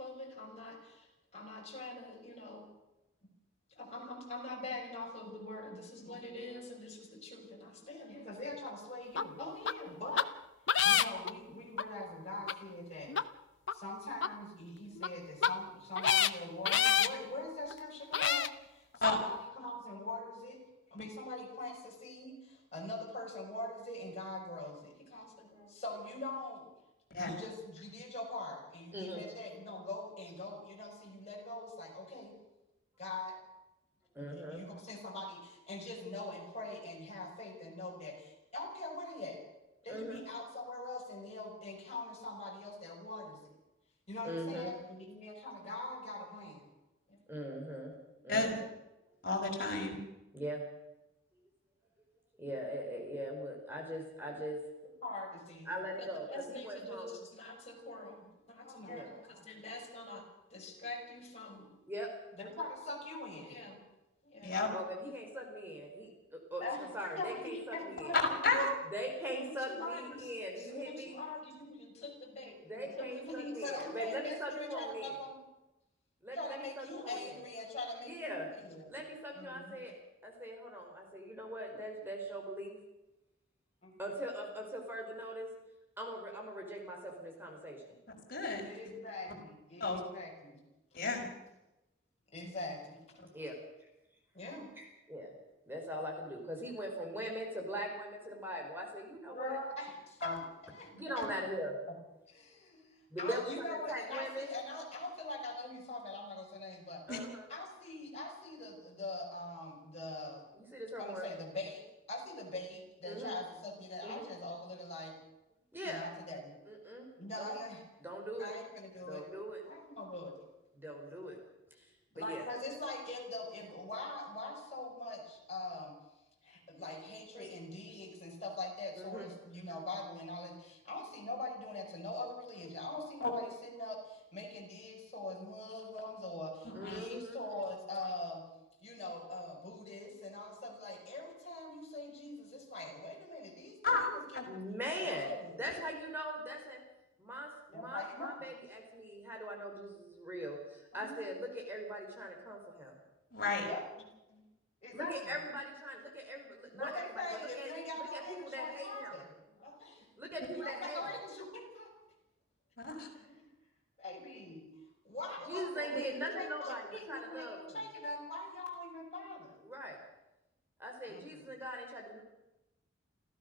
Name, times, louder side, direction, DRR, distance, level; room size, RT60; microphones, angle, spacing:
voice 1, 0.0-2.7 3.7-10.3 10.8-13.2 13.7-20.6 20.9-26.7 27.2-32.3 33.0-33.4 34.2-39.4 39.8-43.6 44.1-46.7 47.1-47.2 54.8-55.7 56.0-60.2 60.5-61.7 62.4-63.8 64.2-64.6 66.6-68.7 69.3-70.3 70.6-75.4 76.3-78.9 79.3-79.9 83.8-84.1 88.6-90.6 92.3-93.2 94.3-94.7 99.3-101.3 102.3-107.0 107.5-110.4 111.0-115.2 115.8-116.6 117.2-117.8 118.4-119.3 119.7-120.3 122.1-126.0 126.4-138.4 138.8-144.4 145.0-145.6 147.7-148.3 150.9-151.2 153.6-154.4 154.8-155.4 156.7-160.1 160.5-161.9 163.1-163.4 164.0-164.7 165.0-169.6 171.1-171.4, left 2 dB, 35° left, -1 dB, 6.4 m, -43 dB
sound 1, 9.2-9.3 9.7-9.8 10.2-10.3 10.7-11.3 11.8-11.9 12.5-12.6 13.1-13.2 13.7-13.8 14.2-14.3 15.0-15.1 15.4-15.5 16.0-16.3 16.7-17.1 17.7-17.8 18.1-18.5 19.0-19.1, left 8 dB, 75° left, 0.8 m, -28 dB
voice 2, 28.9-29.3 34.1-34.6 39.9-40.2 44.2-44.7 47.3-47.9 48.2-48.6 50.3-50.6 52.4-54.6 55.7-57.1 58.8-59.1 61.9-62.1 64.7-68.1 68.9-71.2 72.6-75.2 76.2-77.4 78.0-78.5 78.9-79.9 80.2-82.8 84.0-85.5 86.0-88.0 93.3-93.5 94.8-95.3 95.7-99.6 100.9-101.7 103.1-104.5 107.1-107.5 110.6-111.3 113.0-113.4 114.0-114.3 115.7-116.0 116.7-117.1 117.4-117.5 118.0-118.5 119.1-119.6 120.8-121.4 121.7-121.9 122.1-122.4 127.4-127.5 129.0-129.3 136.7-137.4 144.5-145.3 145.6-146.8 147.2-153.0 154.9-156.9 157.3-157.7 158.0-159.2 160.2-161.1 165.4-167.8 169.6-170.0 170.8-172.2, equal, 10° right, 1 dB, 4.6 m, -41 dB
voice 3, 49.2-50.0 64.4-64.7 68.1-68.7 88.3-88.6 89.8-90.0 90.9-91.2 100.2-100.4 107.1-107.2 136.6-137.0 143.8-144.1 144.3-144.4 153.3-153.7 162.8-163.1, left 3 dB, 55° left, 0 dB, 5.4 m, -32 dB
27.5 x 15.0 x 6.6 m, 0.94 s
head